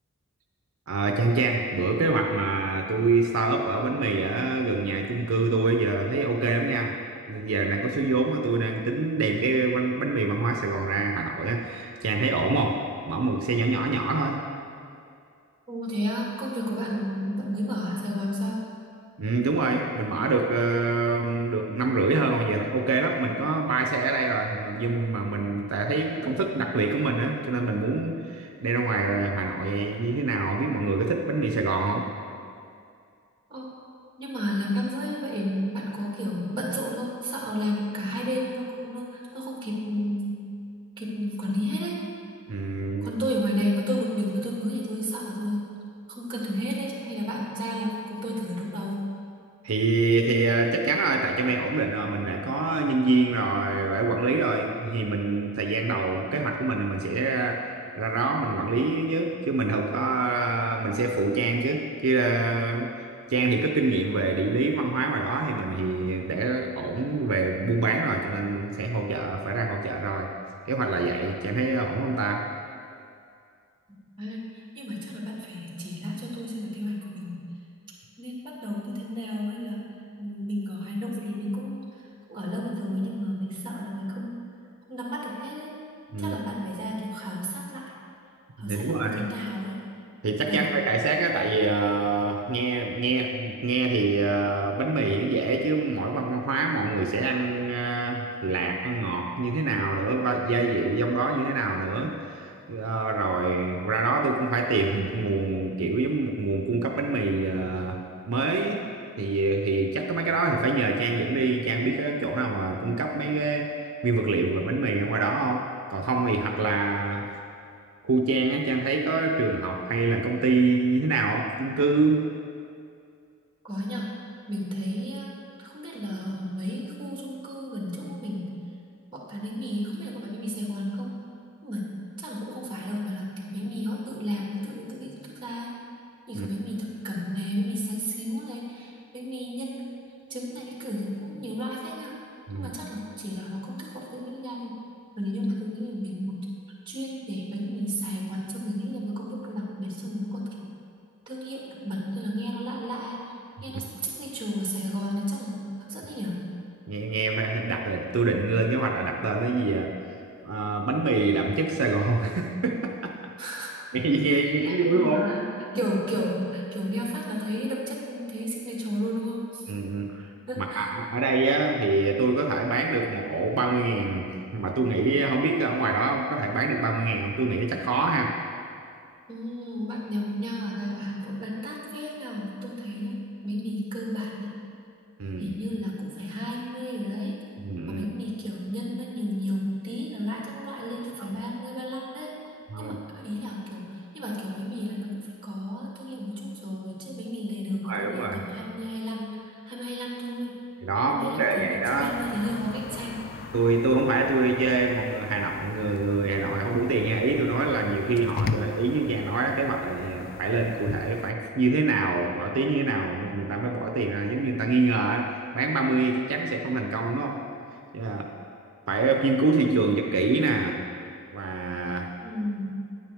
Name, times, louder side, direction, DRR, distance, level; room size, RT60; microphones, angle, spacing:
voice 1, 0.9-7.0 7.3-14.5 19.2-32.1 42.5-43.1 49.6-62.9 63.3-70.3 70.7-72.5 86.1-86.4 88.7-89.2 90.2-108.8 109.2-113.7 114.0-117.3 118.0-122.3 136.3-136.5 142.5-142.7 156.9-159.9 160.4-163.2 163.9-165.3 169.7-170.3 170.6-178.4 185.2-185.6 187.6-188.1 191.2-191.3 192.7-193.0 197.8-198.4 200.8-202.1 203.5-217.4 217.9-218.3 218.9-220.8 221.3-222.1, right 3 dB, 75° right, 3 dB, 0.6 m, -25 dB
voice 2, 15.7-18.6 33.5-33.7 34.2-40.4 41.0-42.0 43.0-45.7 46.1-49.0 74.2-77.4 78.2-79.8 80.2-81.8 82.3-84.4 84.9-85.7 86.2-87.9 88.6-89.8 90.5-90.6 123.6-124.1 124.5-128.5 129.1-131.2 131.6-131.9 132.2-135.7 136.3-140.0 140.3-142.1 142.5-144.8 145.2-146.4 146.9-150.7 151.3-156.4 163.4-163.8 164.4-169.7 170.5-170.9 179.3-184.5 185.4-187.3 187.9-192.4 192.8-200.5 201.1-201.6 201.9-203.2 222.2-222.7, equal, 25° right, -4 dB, 1.8 m, -32 dB
sound 1, 201.8-211.3, left 4 dB, 45° left, 0.3 m, -37 dB
9.2 x 9.0 x 3.5 m, 2.4 s
head